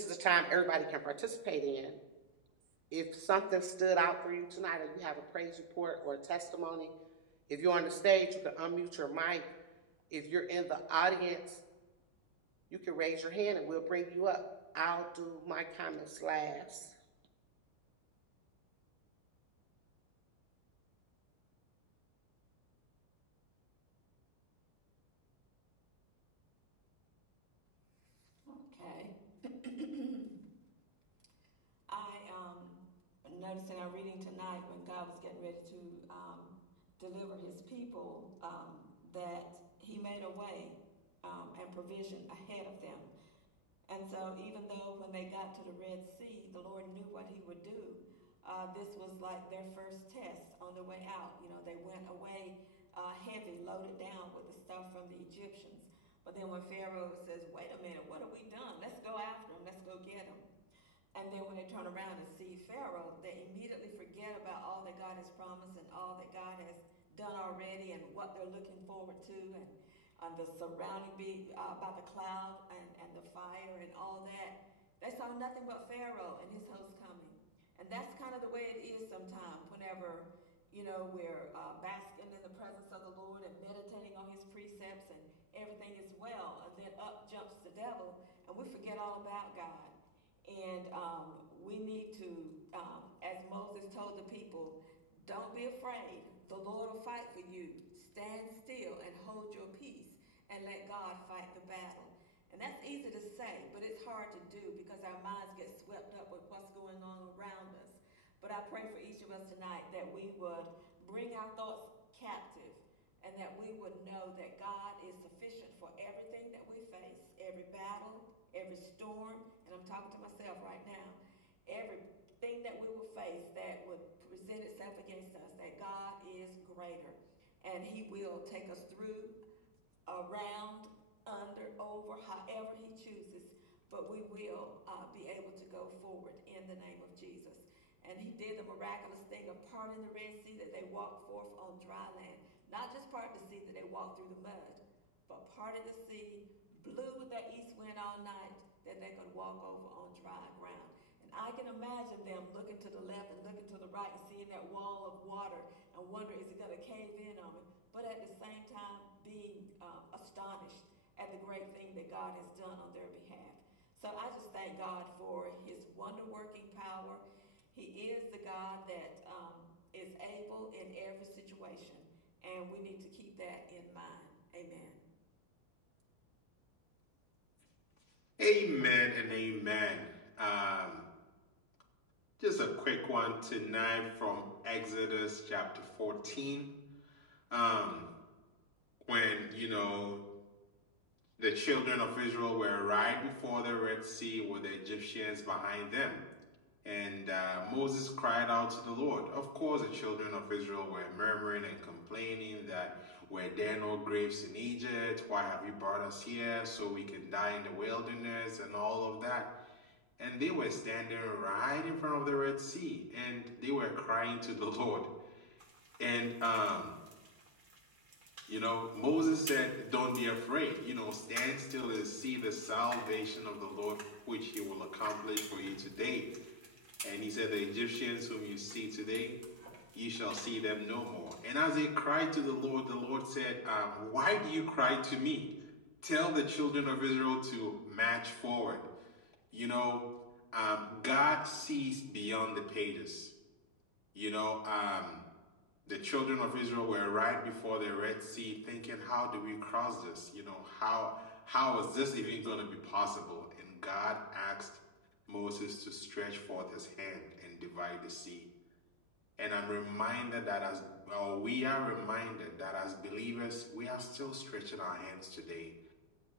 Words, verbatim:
is a time everybody can participate in. If something stood out for you tonight, or you have a praise report or a testimony, if you're on the stage, you can unmute your mic. If you're in the audience, you can raise your hand and we'll bring you up. I'll do my comments last. Noticing our reading tonight when God was getting ready to um, deliver his people, um, that he made a way um, and provision ahead of them. And so even though when they got to the Red Sea, the Lord knew what he would do, uh, this was like their first test on the way out. You know, they went away uh, heavy, loaded down with the stuff from the Egyptians. But then when Pharaoh says, wait a minute, what have we done? Let's go after them, let's go get them. And then when they turn around and see Pharaoh, they immediately forget about all that God has promised and all that God has done already and what they're looking forward to, and, and the surrounding be, uh, by the cloud and, and the fire and all that. They saw nothing but Pharaoh and his host coming. And that's kind of the way it is sometimes whenever, you know, we're uh, basking in the presence of the Lord and meditating on his precepts and everything is well. And then up jumps the devil and we forget all about God. And um, we need to, um, as Moses told the people, don't be afraid. The Lord will fight for you. Stand still and hold your peace and let God fight the battle. And that's easy to say, but it's hard to do because our minds get swept up with what's going on around us. But I pray for each of us tonight that we would bring our thoughts captive and that we would know that God is sufficient for everything that we face, every battle, every storm, and I'm talking to myself right now, everything that we will face that would present itself against us, that God is greater, and he will take us through, around, under, over, however he chooses, but we will uh, be able to go forward in the name of Jesus. And he did the miraculous thing of parting the Red Sea, that they walked forth on dry land. Not just part the sea that they walked through the mud, but parted the sea, blew with that east wind all night, that they could walk over on dry ground. And I can imagine them looking to the left and looking to the right and seeing that wall of water and wonder, is it going to cave in on me? But at the same time, being um, astonished at the great thing that God has done on their behalf. So I just thank God for his wonder-working power. He is the God that um, is able in every situation, and we need to keep that in mind. Amen. Amen and amen. Um, just a quick one tonight from Exodus chapter fourteen. Um, when, you know, the children of Israel were right before the Red Sea with the Egyptians behind them. And uh, Moses cried out to the Lord. Of course, the children of Israel were murmuring and complaining that, were there no graves in Egypt? Why have you brought us here so we can die in the wilderness and all of that? And they were standing right in front of the Red Sea and they were crying to the Lord. And, um, you know, Moses said, don't be afraid. You know, stand still and see the salvation of the Lord, which he will accomplish for you today. And he said, the Egyptians whom you see today, you shall see them no more. And as they cried to the Lord, the Lord said, um, why do you cry to me? Tell the children of Israel to march forward. You know, um, God sees beyond the pages. You know, um, the children of Israel were right before the Red Sea thinking, how do we cross this? You know, how, how is this even going to be possible? And God asked Moses to stretch forth his hand and divide the sea. And I'm reminded that as, well, we are reminded that as believers, we are still stretching our hands today.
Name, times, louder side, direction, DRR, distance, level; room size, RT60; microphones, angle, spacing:
voice 1, 0.0-2.0 2.9-6.9 7.5-9.4 10.1-11.4 12.7-14.4 14.7-16.8, right 6 dB, 90° right, 8 dB, 2.0 m, -35 dB
voice 2, 28.4-29.1 29.4-30.4 31.9-32.8 33.2-36.5 37.0-39.4 39.8-40.7 41.2-43.4 43.9-48.0 48.4-66.8 67.1-74.5 75.0-77.4 77.8-80.2 80.7-85.2 85.5-89.9 90.4-111.8 112.1-112.7 113.2-118.2 118.5-122.0 122.4-127.1 127.4-129.3 130.1-130.9 131.3-144.7 145.3-146.4 146.7-148.5 148.8-157.6 157.9-160.8 161.2-172.0 172.4-175.0, right 2 dB, 30° right, 1 dB, 2.3 m, -48 dB
voice 3, 178.4-180.1 180.4-181.0 182.4-186.7 187.5-188.1 189.1-190.2 191.4-196.2 196.8-209.5 210.2-215.1 216.0-217.0 218.5-224.0 224.3-226.3 227.0-229.4 230.0-235.5 236.0-238.8 239.5-240.0 240.5-243.3 244.2-245.2 245.9-254.7 255.3-258.4 259.4-265.7, left 2 dB, 30° left, 0 dB, 2.2 m, -36 dB
sound 1, 215.6-231.8 232.2-233.3, right 3 dB, 65° right, 3.3 m, -52 dB
13.5 x 8.0 x 9.4 m, 1.2 s
omnidirectional pair, 2.4 m